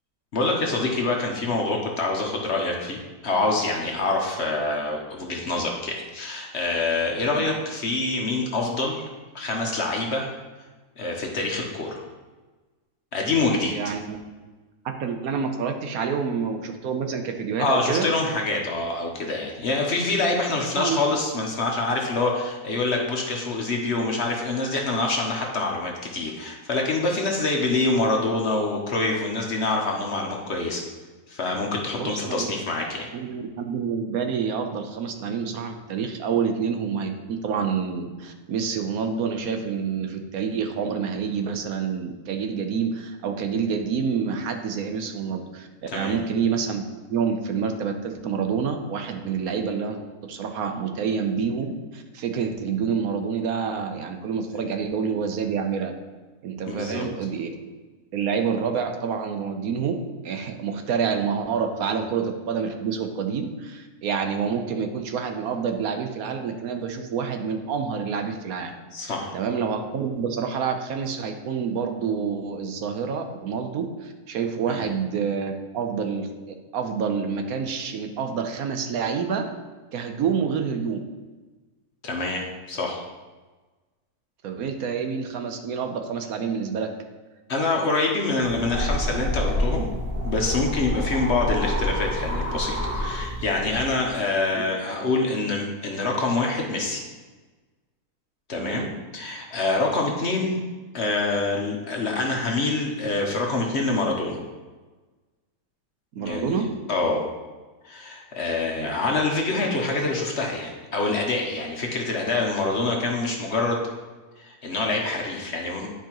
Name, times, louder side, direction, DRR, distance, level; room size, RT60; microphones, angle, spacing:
voice 1, 0.3-9.1 9.3-10.3 11.0-12.0 13.1-13.9 17.6-30.8 31.3-33.1 45.9-46.2 55.1-55.3 56.7-57.0 68.9-69.3 74.7-74.9 82.0-83.0 87.5-89.9 90.2-97.0 98.5-100.6 100.9-104.4 106.2-106.6 106.9-107.3 107.8-113.8 114.4-115.9, left 3 dB, 50° left, 0 dB, 1.0 m, -26 dB
voice 2, 13.7-14.2 14.8-18.1 20.8-21.0 32.0-32.5 33.1-45.7 45.9-46.8 47.1-50.0 50.3-55.9 56.4-57.5 58.1-60.0 60.2-68.7 69.0-76.3 76.7-79.4 79.9-81.1 84.4-86.9 94.5-94.6 98.6-98.9 106.1-106.7, right 6 dB, 75° right, 5 dB, 1.1 m, -28 dB
sound 1, 88.4-93.8, left 1 dB, 10° right, 0.9 m, -27 dB
10.5 x 4.7 x 3.0 m, 1.3 s
omnidirectional pair, 1.6 m